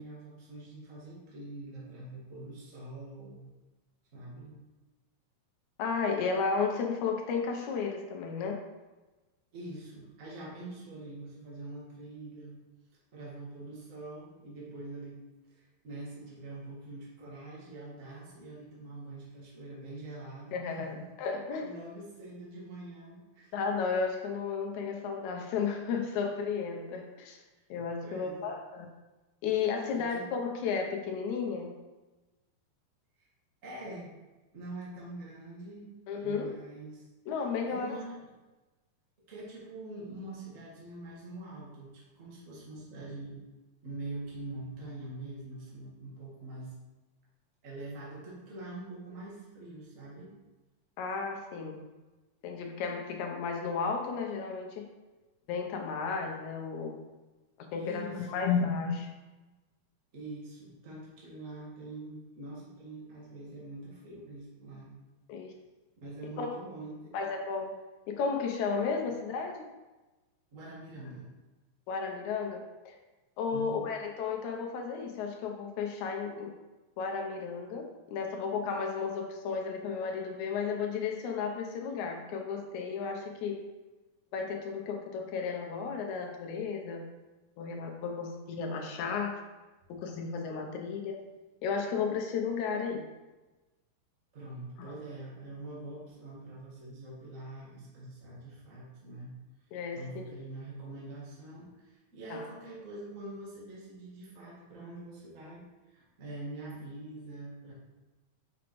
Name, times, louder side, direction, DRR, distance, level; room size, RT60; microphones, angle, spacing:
voice 1, 0.0-3.4 4.1-4.6 9.5-12.6 13.1-21.0 21.6-23.5 27.5-28.5 29.9-30.2 33.2-33.3 33.6-34.1 34.5-35.9 36.2-37.1 37.6-38.2 39.3-43.4 43.8-46.7 47.6-50.3 57.8-58.6 60.1-64.9 66.0-67.2 70.5-71.3 73.5-73.8 94.3-99.3 99.9-107.7, right 2 dB, 35° right, -6 dB, 1.6 m, -44 dB
voice 2, 5.8-8.6 20.5-21.7 23.5-27.4 27.7-28.9 29.4-31.7 36.1-36.5 37.3-37.9 51.0-51.8 52.4-54.8 55.5-57.0 57.7-59.1 65.3-65.5 66.4-66.6 67.1-67.8 68.1-69.7 71.9-73.0 73.4-76.5 77.0-83.6 84.3-87.1 87.6-89.4 90.0-91.2 91.6-93.0 94.8-94.9 99.7-100.0 102.3-102.4, left 5 dB, 80° left, 2 dB, 2.1 m, -33 dB
6.1 x 6.0 x 3.0 m, 1.1 s
omnidirectional pair, 3.5 m